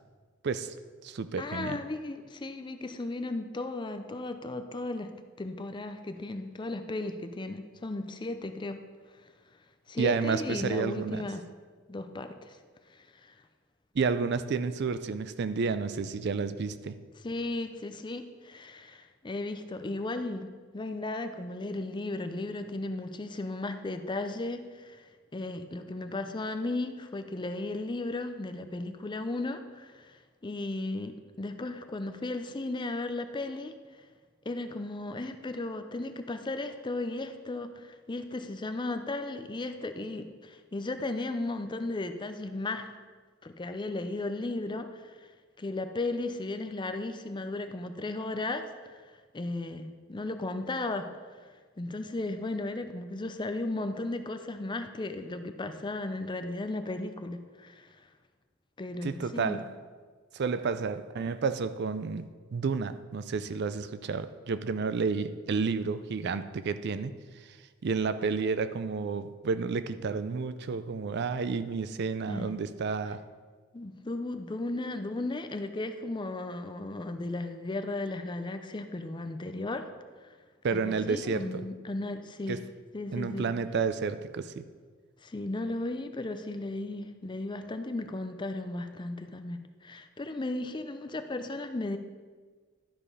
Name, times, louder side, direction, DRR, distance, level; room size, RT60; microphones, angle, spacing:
voice 1, 0.4-0.8 1.0-1.8 10.0-11.2 13.9-17.0 59.0-59.7 60.3-67.6 67.8-73.2 80.6-81.6 82.5-82.6 83.1-84.7, right 5 dB, 55° right, 12 dB, 0.4 m, -31 dB
voice 2, 1.4-5.1 5.4-8.8 9.9-11.5 11.9-12.6 12.9-13.3 17.2-31.1 31.4-33.7 34.5-42.9 43.4-45.2 45.6-48.6 48.9-49.0 49.3-51.1 51.8-57.9 58.8-59.6 72.3-72.6 73.7-79.9 80.2-80.3 80.7-82.6 82.9-83.5 85.2-92.0, left 2 dB, 25° left, 8 dB, 0.5 m, -35 dB
12.0 x 5.0 x 5.5 m, 1.5 s
head